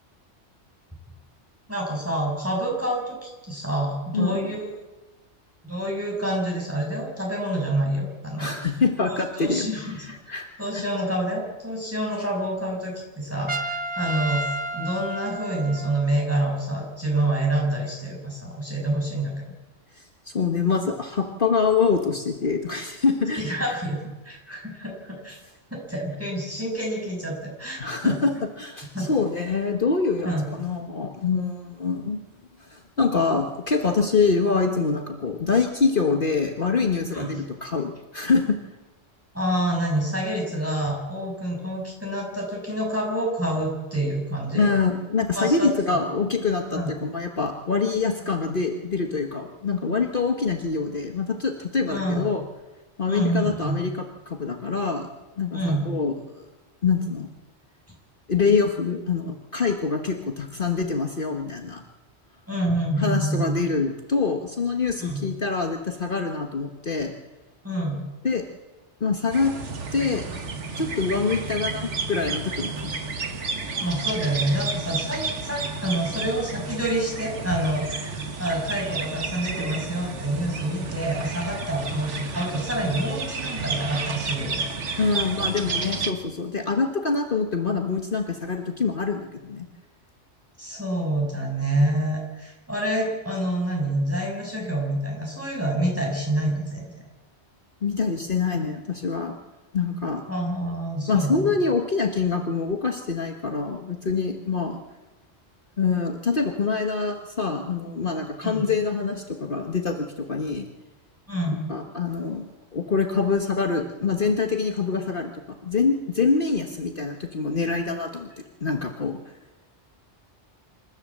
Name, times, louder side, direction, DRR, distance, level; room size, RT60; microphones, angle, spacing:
voice 1, 1.7-4.7 5.6-8.5 9.0-10.0 10.3-19.3 23.3-24.0 24.2-25.4 25.7-28.1 28.9-29.1 30.2-30.5 37.1-37.4 39.3-44.7 45.3-46.0 46.7-46.9 51.8-52.3 53.1-53.8 55.5-55.9 62.5-63.6 65.0-65.2 67.6-68.1 73.8-85.0 90.6-96.9 100.3-101.4 108.4-108.6 111.3-111.6, right 1 dB, 10° right, -2 dB, 6.8 m, -27 dB
voice 2, 8.4-9.7 10.3-10.5 10.7-10.8 20.0-23.8 27.8-32.2 32.6-38.6 44.5-52.4 53.0-55.1 55.4-56.4 56.8-57.3 58.3-61.8 63.0-67.1 68.2-68.5 69.0-69.6 69.9-70.3 70.8-72.9 85.0-89.7 97.8-99.4 99.7-100.2 101.1-104.8 105.8-110.7 111.7-112.5 112.7-115.3 115.6-118.3 118.6-119.2, left 4 dB, 50° left, 4 dB, 1.5 m, -25 dB
Trumpet, 13.5-16.2, right 1 dB, 35° right, 1.2 m, -31 dB
sound 1, 69.3-86.1, right 4 dB, 80° right, 1.9 m, -31 dB
27.0 x 14.0 x 7.5 m, 1.2 s
omnidirectional pair, 1.2 m